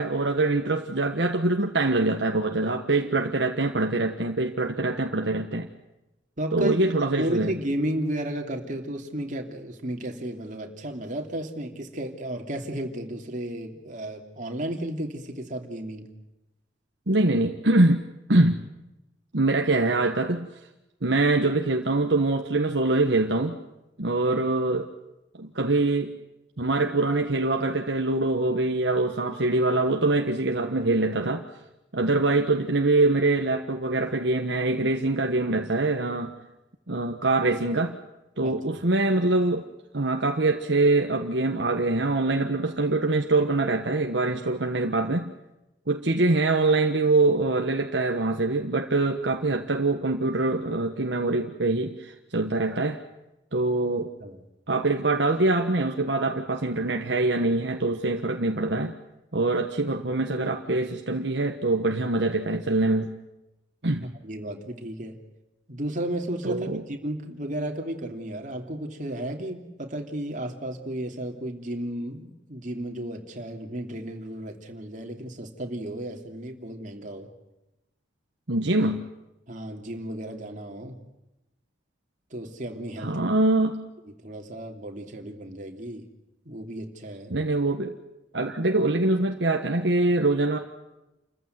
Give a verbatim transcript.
और अगर इंटरेस्ट जाग गया तो फिर उसमें टाइम लग जाता है बहुत ज़्यादा। आप पेज पलटते रहते हैं, पढ़ते रहते हैं, पेज पलटते रहते हैं, पढ़ते रहते हैं। तो आपका तो ये थोड़ा सा इशू बोल रहे है। थे गेमिंग वगैरह का करते हो, तो उसमें क्या, उसमें कैसे, मतलब अच्छा मजा आता है उसमें, किसके क्या और कैसे खेलते हो? दूसरे ऑनलाइन खेलते हो किसी के साथ गेमिंग? नहीं नहीं नहीं मेरा क्या है, आज तक मैं जो भी खेलता हूँ तो मोस्टली मैं सोलो ही खेलता हूँ। और कभी हमारे पुराने खेल हुआ करते थे, लूडो हो गई या वो सांप सीढ़ी वाला, वो तो मैं किसी के साथ में खेल लेता था। अदरवाइज तो जितने भी मेरे लैपटॉप वगैरह पे गेम है, एक रेसिंग का गेम रहता है, अ, अ, कार रेसिंग का। तो अच्छा। उसमें मतलब हाँ काफ़ी अच्छे अब गेम आ गए हैं ऑनलाइन। अपने पास कंप्यूटर में इंस्टॉल करना रहता है, एक बार इंस्टॉल करने के बाद में कुछ चीज़ें हैं ऑनलाइन भी वो अ, ले लेता है वहाँ से भी, बट काफ़ी हद तक वो कंप्यूटर की मेमोरी पे ही चलता रहता है। तो आप एक बार डाल दिया आपने, उसके बाद आपके पास इंटरनेट है या नहीं है तो उससे फ़र्क नहीं पड़ता है। और अच्छी परफॉर्मेंस अगर आपके सिस्टम की है तो बढ़िया मज़ा देता है चलने में। हाँ, ये बात भी ठीक है। दूसरा मैं सोच तो रहा था कि जिम वगैरह का भी करूँ यार। आपको कुछ है कि पता कि आसपास कोई ऐसा कोई जिम, जिम जो अच्छा है, जिसमें ट्रेनर अच्छा मिल जाए, लेकिन सस्ता भी हो, ऐसा भी नहीं बहुत महंगा हो। जिम, हाँ, जिम वगैरह जाना हो तो उससे अपनी हेल्थ हाँ भी थोड़ा सा बॉडी शॉडी बन जाएगी, वो भी अच्छा है। नहीं नहीं वो भी अग- देखो, लेकिन उसमें क्या आता है ना कि रोजाना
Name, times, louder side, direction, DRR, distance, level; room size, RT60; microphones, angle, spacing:
voice 1, 0.0-5.7 6.5-7.5 17.1-18.6 19.3-20.5 21.0-23.6 24.0-24.9 25.4-26.1 26.6-31.4 31.9-36.3 36.9-38.0 38.4-39.7 39.9-45.3 45.9-53.0 53.5-54.1 54.7-59.0 59.3-63.1 63.8-64.1 66.4-66.8 78.5-79.1 83.0-83.8 87.3-87.9 88.3-90.6, right 2 dB, 65° right, 3 dB, 1.4 m, -24 dB
voice 2, 6.4-6.8 7.1-16.1 38.4-38.9 54.2-54.4 64.0-65.2 65.7-77.3 79.5-81.0 82.3-83.3 84.2-86.1 86.4-87.3, right 1 dB, 45° right, 3 dB, 3.0 m, -33 dB
29.0 x 15.0 x 9.4 m, 0.97 s
head